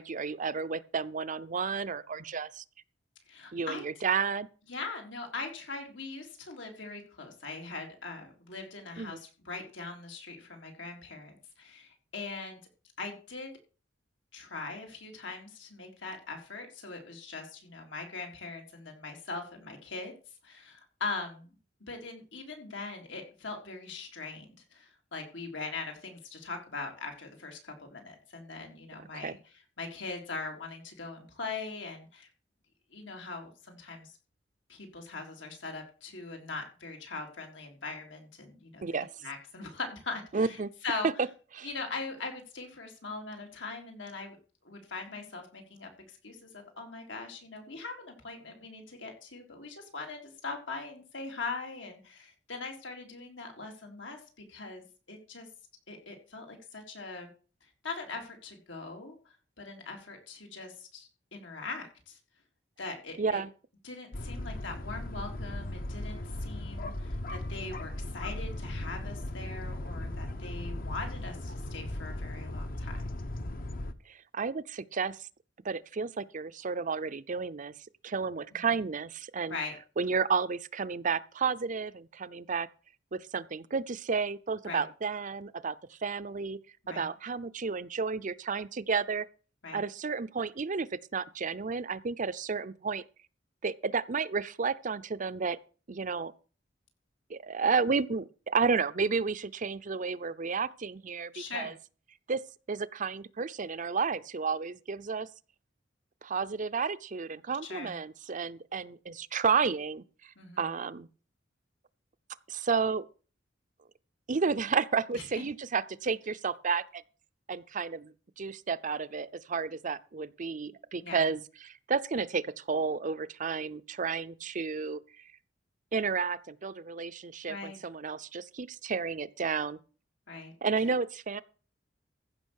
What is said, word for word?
you are you ever with them one-on-one or or just you and I your did dad? yeah, no, I tried we used to live very close. I had, uh, lived in a Mhm. house right down the street from my grandparents, and I did try a few times to make that effort, so it was just, you know, my grandparents and then myself and my kids. Um, but in even then, it felt very strained. Like we ran out of things to talk about after the first couple minutes, and then, you know, my Okay. my kids are wanting to go and play, and you know how sometimes people's houses are set up to a not very child-friendly environment and, you know, the Yes. knickknacks and whatnot. Mhm. So, you know, I I would stay for a small amount of time, and then I w would find myself making up excuses of, "Oh my gosh, you know, we have an appointment we need to get to, but we just wanted to stop by and say hi," and then I started doing that less and less because it just it it felt like such a not an effort to go, but an effort to just interact. That it it Yeah. didn't seem like that warm welcome, it didn't seem that they were excited to have us there or that they wanted us to stay for a very long time. I would suggest, but it feels like you're sort of already doing this, kill 'em with Mhm. kindness, and Right, when you're always coming back positive and coming back with something good to say, both right, about them, about the family, right, about how much you enjoyed your time together, at right. a certain point, even if it's not genuine, I think at a certain point, they that might reflect onto them that, you know, uh, we I don't know, maybe we should change the way we're reacting here Sure. because this is a kind person in our lives who always gives us positive attitude and Sure. compliments and and is trying. Mhm. Um, so either that or I would say you just have to take yourself back and and kind of do step out of it as hard as that would be Yeah. because that's going to take a toll over time trying to interact and build a relationship when Right, someone else just keeps tearing it down. right. And I know it's family,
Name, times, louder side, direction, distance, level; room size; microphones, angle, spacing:
voice 1, 0.0-2.6 3.5-4.5 9.0-9.2 29.1-29.4 38.8-39.1 40.3-40.7 41.5-41.7 63.2-63.5 74.1-75.3 75.6-77.7 78.0-79.6 80.0-82.7 83.1-86.6 86.9-89.3 89.7-93.0 93.6-95.6 95.9-96.3 97.3-101.7 102.3-102.4 102.7-105.3 106.2-111.1 112.5-113.0 114.3-117.0 117.5-125.0 125.9-129.8 130.6-131.4, right 5 dB, 45° right, 0.6 m, -32 dB
voice 2, 3.3-3.9 4.7-12.6 13.0-13.5 14.3-20.1 20.4-21.5 21.9-29.4 29.8-32.3 32.9-34.2 34.7-38.9 39.2-41.1 41.6-44.4 44.6-45.9 46.2-55.5 55.9-57.3 57.6-59.2 59.6-62.2 62.8-63.4 63.8-73.2 78.5-78.7 79.5-79.7 84.7-84.8 86.8-87.1 89.6-89.8 101.3-101.7 107.6-108.0 110.4-110.7 115.1-115.2 121.0-121.3 127.5-127.8 130.3-130.5, left 3 dB, 90° left, 4.1 m, -41 dB
sound 1, 64.1-73.9, left 1 dB, 50° left, 0.9 m, -37 dB
15.0 x 6.2 x 6.4 m
head